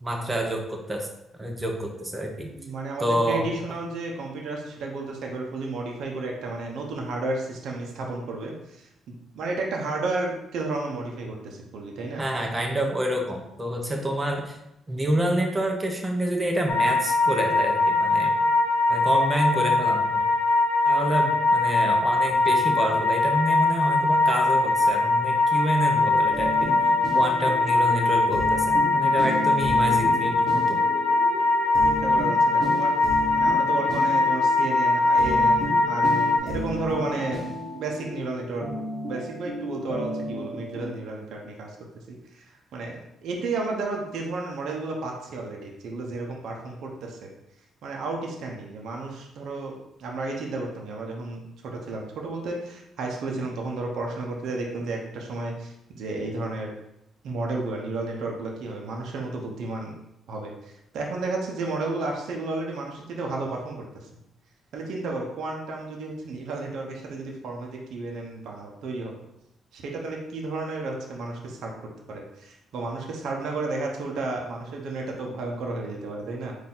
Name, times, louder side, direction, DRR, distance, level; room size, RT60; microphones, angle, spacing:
voice 1, 0.0-1.1 1.4-2.5 3.0-3.5 12.2-14.6 14.9-18.3 18.9-20.3 20.9-26.8 27.1-30.8, right 1 dB, 20° right, 1 dB, 0.8 m, -28 dB
voice 2, 2.5-12.3 31.8-37.4 37.8-38.7 39.0-47.3 47.8-49.7 50.0-56.7 57.2-60.0 60.3-64.1 64.7-69.1 69.7-76.5, right 3 dB, 75° right, 0 dB, 0.7 m, -32 dB
sound 1, 16.7-36.4, left 3 dB, 80° left, 0.7 m, -22 dB
sound 2, 26.3-40.9, equal, 40° right, 1.1 m, -33 dB
4.2 x 2.6 x 3.8 m, 0.83 s
cardioid pair, 90°, 0 cm